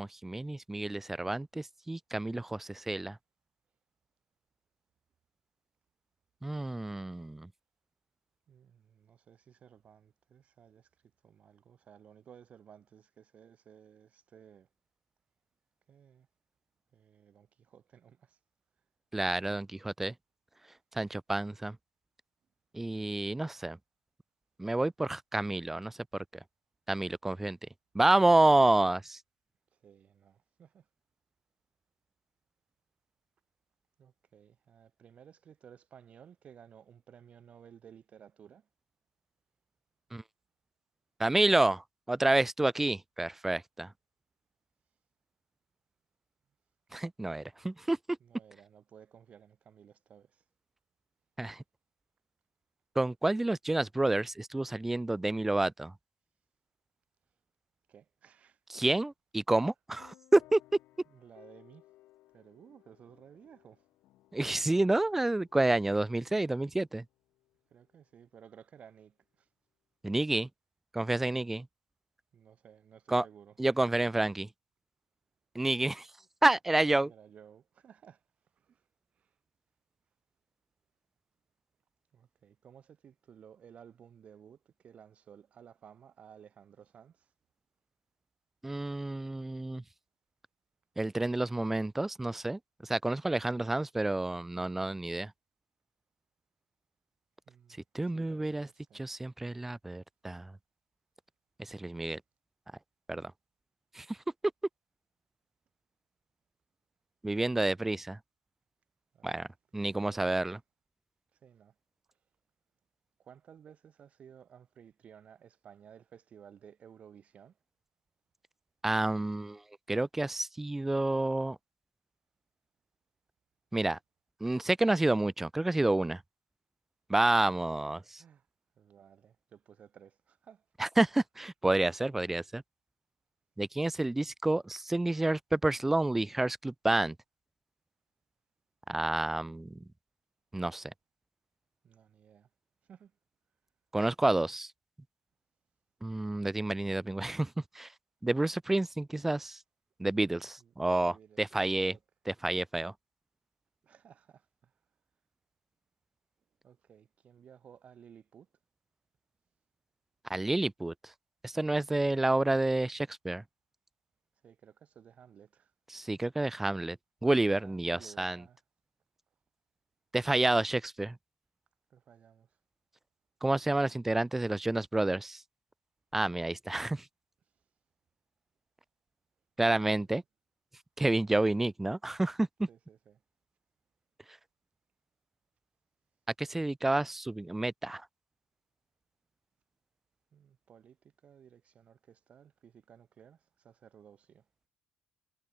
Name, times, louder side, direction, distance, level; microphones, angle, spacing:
voice 1, 0.0-3.2 6.4-7.5 19.1-20.1 20.9-21.8 22.7-23.8 24.6-26.2 26.9-27.6 27.9-29.2 40.1-40.2 41.2-43.9 46.9-48.2 51.4-51.6 53.0-55.9 58.7-60.6 64.3-67.0 70.0-70.5 70.9-71.7 73.1-73.2 73.6-74.5 75.6-76.1 76.4-77.1 88.6-89.8 91.0-95.3 97.9-98.7 98.9-100.5 101.6-102.2 103.1-103.3 103.9-104.2 107.2-108.2 109.2-109.5 109.7-110.6 118.8-119.6 119.9-121.6 123.7-124.0 124.4-126.2 127.1-128.2 130.8-132.6 133.6-137.2 138.9-139.8 140.5-140.9 143.9-144.7 146.0-147.9 148.2-149.6 150.0-152.0 152.3-152.9 160.3-160.9 161.4-163.4 165.9-167.0 167.2-168.4 170.1-171.2 173.4-175.4 176.1-177.1 179.6-180.2 181.0-182.5 186.4-188.1, right 2 dB, 10° right, 0.3 m, -29 dB
voice 2, 8.5-14.7 15.9-16.3 16.9-18.4 29.7-30.9 34.0-38.7 48.2-50.4 57.9-58.6 61.1-61.8 62.3-63.9 67.7-69.5 72.3-73.6 77.0-78.2 78.5-78.9 79.1-79.4 82.1-87.3 97.5-97.8 98.1-99.1 109.1-109.4 109.7-110.6 111.3-111.8 113.2-117.6 128.2-128.5 128.8-130.7 141.8-142.5 142.8-143.1 150.6-150.7 151.0-151.5 151.9-152.0 153.8-154.7 156.6-158.5 164.4-165.7 167.6-168.6 171.9-172.6 181.0-181.7 182.7-183.2 190.3-194.5, right 8 dB, 45° right, 6.0 m, -56 dB
sound 1, 60.0-68.1, left 16 dB, 75° left, 8.0 m, -63 dB
cardioid pair, 115°, 3 cm